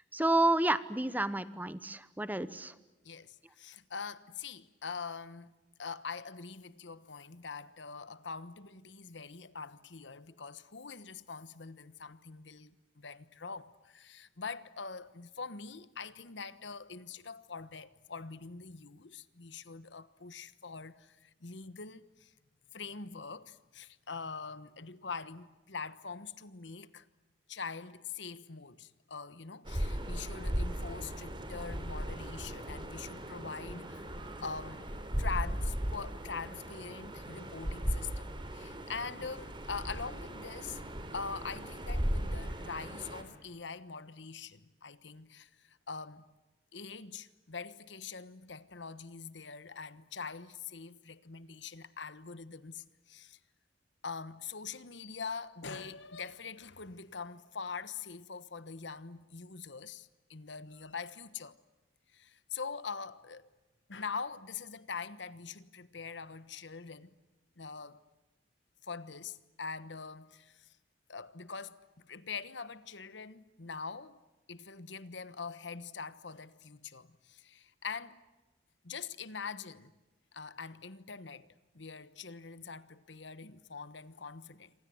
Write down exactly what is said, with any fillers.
So, yeah, these are my points. What else? Yes. Uh, see, um, uh, I agree with your point that uh, accountability is very unclear because who is responsible when something will went wrong? But uh, for me, I think that uh, instead of forbe- forbidding the use, we should uh, push for legal frameworks um, requiring platforms to make child safe modes. Uh, you know, we should enforce stricter moderation and we should provide um, transpa- transparent reporting system. And uh, uh, along with this, uh, I think that with the rise of A I moderation, I think um, age verification technology is there and child safe recommendation algorithms, um, social media, they definitely could become far safer for the young users in the nearby future. So uh, now this is the time that we should prepare our children uh, for this, and um, uh, because preparing our children now, it will give them a head start for that future. And just imagine uh, an internet where children are prepared, informed, and confident.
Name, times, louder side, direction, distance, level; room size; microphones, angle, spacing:
voice 1, 0.1-2.7, right 2 dB, 10° right, 0.9 m, -30 dB
voice 2, 3.0-5.5 5.8-22.3 22.7-27.1 27.5-34.1 34.4-34.9 35.2-40.8 41.1-46.2 46.7-53.4 54.0-61.6 62.1-63.5 63.9-67.1 67.6-68.0 68.8-70.7 71.1-74.2 74.5-78.2 78.8-79.9 80.3-81.5 81.7-84.7, left 5 dB, 80° left, 1.3 m, -43 dB
sound 1, 29.6-43.2, equal, 25° right, 3.6 m, -37 dB
27.5 x 26.5 x 7.9 m
head